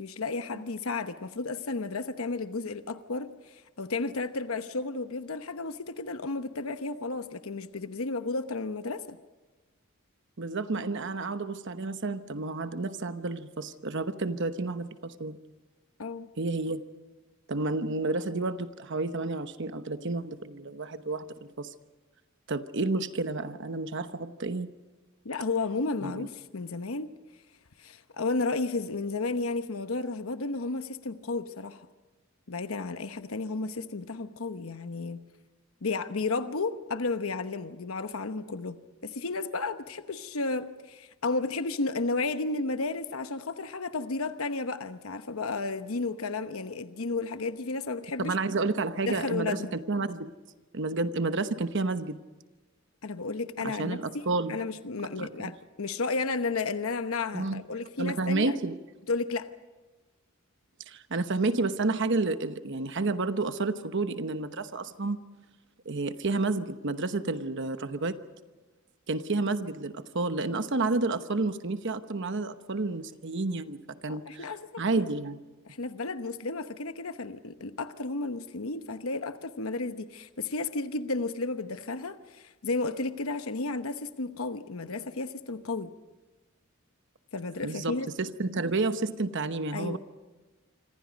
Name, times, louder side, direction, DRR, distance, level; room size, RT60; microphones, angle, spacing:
voice 1, 0.0-9.2 16.0-16.3 25.2-27.1 27.8-31.9 32.5-35.2 35.8-38.8 39.0-48.3 49.0-49.7 53.0-54.2 54.5-58.6 59.1-59.5 74.1-75.1 75.6-85.9 87.3-88.1 89.7-90.0, left 3 dB, 75° left, 10 dB, 1.0 m, -33 dB
voice 2, 10.4-15.4 16.4-16.8 17.5-21.7 22.5-24.7 26.0-26.3 48.2-50.3 50.7-52.2 53.6-54.6 55.2-55.5 57.3-57.6 58.0-58.8 60.9-65.2 65.8-68.2 69.1-74.5 74.8-75.4 87.6-90.0, right 3 dB, 55° right, 10 dB, 1.0 m, -30 dB
26.5 x 25.5 x 5.2 m, 1.2 s
head